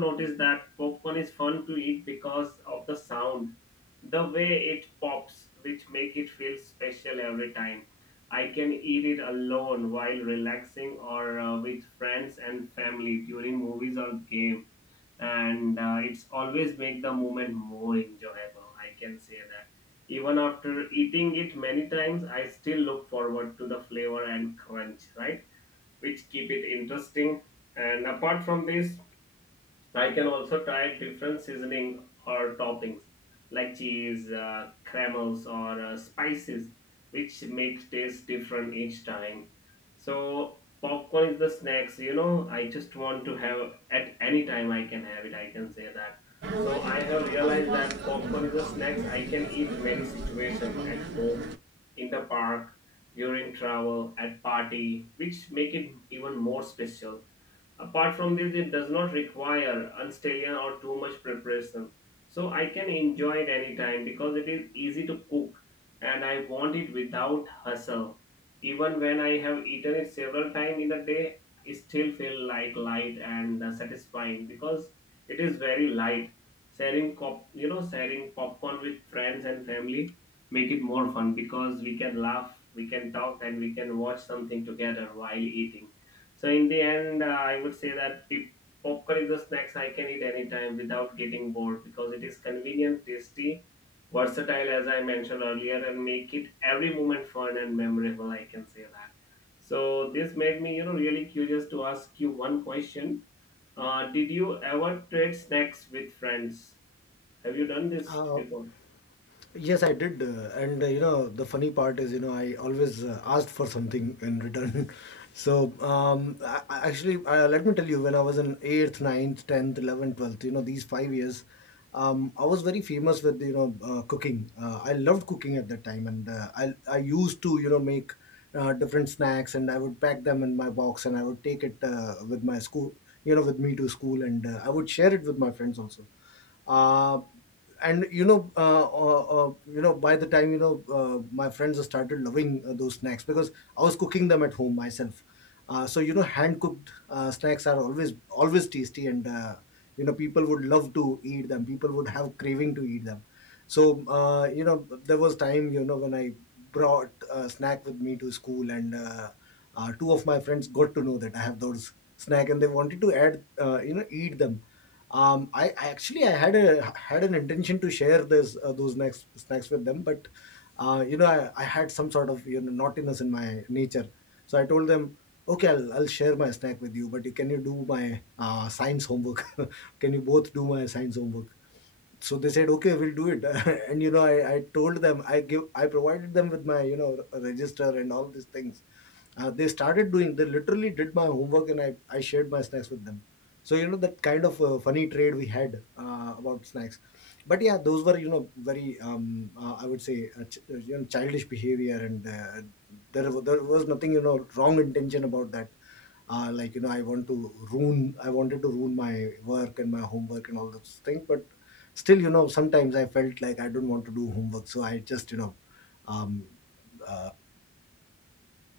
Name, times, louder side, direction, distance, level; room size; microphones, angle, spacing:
voice 1, 0.0-3.5 4.0-7.8 8.3-14.6 15.2-19.7 20.1-25.4 26.0-27.4 27.8-29.0 29.9-33.0 33.5-36.7 37.1-39.5 40.0-40.6 40.8-46.2 46.6-51.5 52.0-52.7 53.2-57.2 57.8-61.9 62.3-65.5 66.0-68.2 68.6-71.4 71.6-74.9 75.3-76.3 76.8-80.1 80.5-88.5 88.8-93.6 94.1-99.1 99.7-103.2 103.8-106.7 107.4-108.7, left 3 dB, 20° left, 0.4 m, -31 dB
sound 1, 46.4-51.6, right 2 dB, 65° right, 0.6 m, -34 dB
voice 2, 108.1-108.4 109.5-121.4 121.9-128.0 128.5-132.9 133.3-135.9 136.7-137.2 137.8-143.5 143.8-145.1 145.7-149.6 150.0-153.2 153.7-159.3 159.8-161.9 162.3-164.6 165.1-169.1 169.5-170.2 170.8-174.1 174.5-175.1 175.5-181.4 182.2-188.7 189.4-193.2 193.7-197.0 197.5-202.7 203.1-205.7 206.3-210.8 211.0-211.4 212.1-215.5 216.1-216.5 217.0-217.3, left 3 dB, 60° left, 0.6 m, -26 dB
3.1 x 2.0 x 3.6 m
head